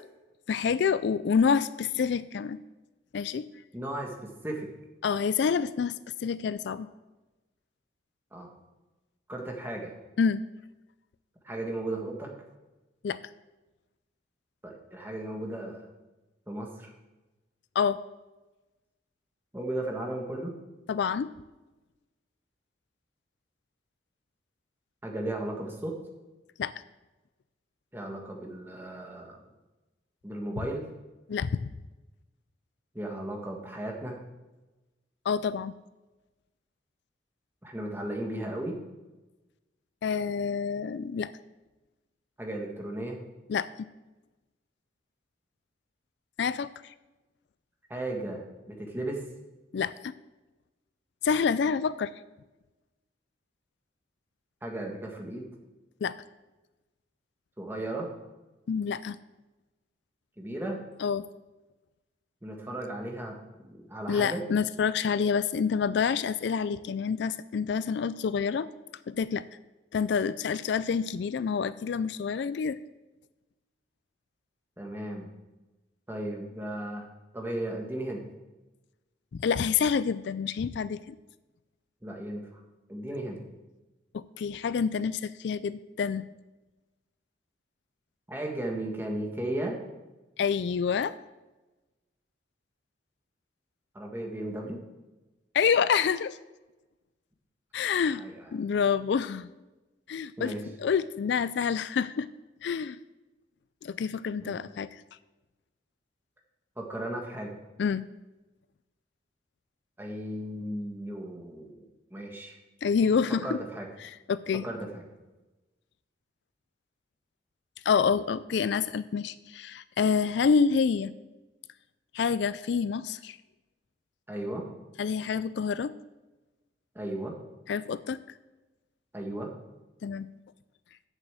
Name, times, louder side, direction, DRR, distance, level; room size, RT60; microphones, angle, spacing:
voice 1, 0.5-2.6 3.1-3.5 5.0-6.9 10.2-10.4 13.0-13.2 17.8-18.0 20.9-21.3 26.6-26.7 31.3-31.7 35.3-35.7 40.0-41.3 43.5-43.9 46.4-46.9 49.7-50.1 51.2-52.1 56.0-56.1 58.7-59.2 61.0-61.2 64.1-68.7 69.1-69.4 69.9-72.8 79.3-81.2 84.1-86.3 90.4-91.1 95.5-96.4 97.7-98.2 98.5-99.5 100.1-102.3 102.6-103.0 103.8-105.0 107.8-108.1 112.8-113.6 114.0-114.6 117.9-121.1 122.1-123.4 125.0-125.9 127.7-128.2 130.0-130.3, left 6 dB, 70° left, 16 dB, 0.3 m, -27 dB
voice 2, 3.7-4.7 8.3-8.5 9.3-9.9 11.4-12.3 14.6-15.9 16.5-16.9 19.5-20.5 25.0-25.9 27.9-29.4 30.2-30.8 32.9-34.2 37.6-38.8 42.4-43.2 47.9-49.2 54.6-55.4 57.6-58.1 60.4-60.8 62.4-63.3 63.6-64.4 74.8-75.3 76.1-77.1 77.3-78.2 82.0-82.5 82.9-83.4 88.3-89.8 93.9-94.8 98.2-98.3 100.4-100.6 104.4-104.6 106.8-107.6 110.0-112.6 113.4-113.9 114.6-115.0 124.3-124.7 126.9-127.3 129.1-129.5, right 1 dB, 10° right, 0 dB, 1.6 m, -35 dB
8.0 x 7.2 x 8.0 m, 1.1 s
head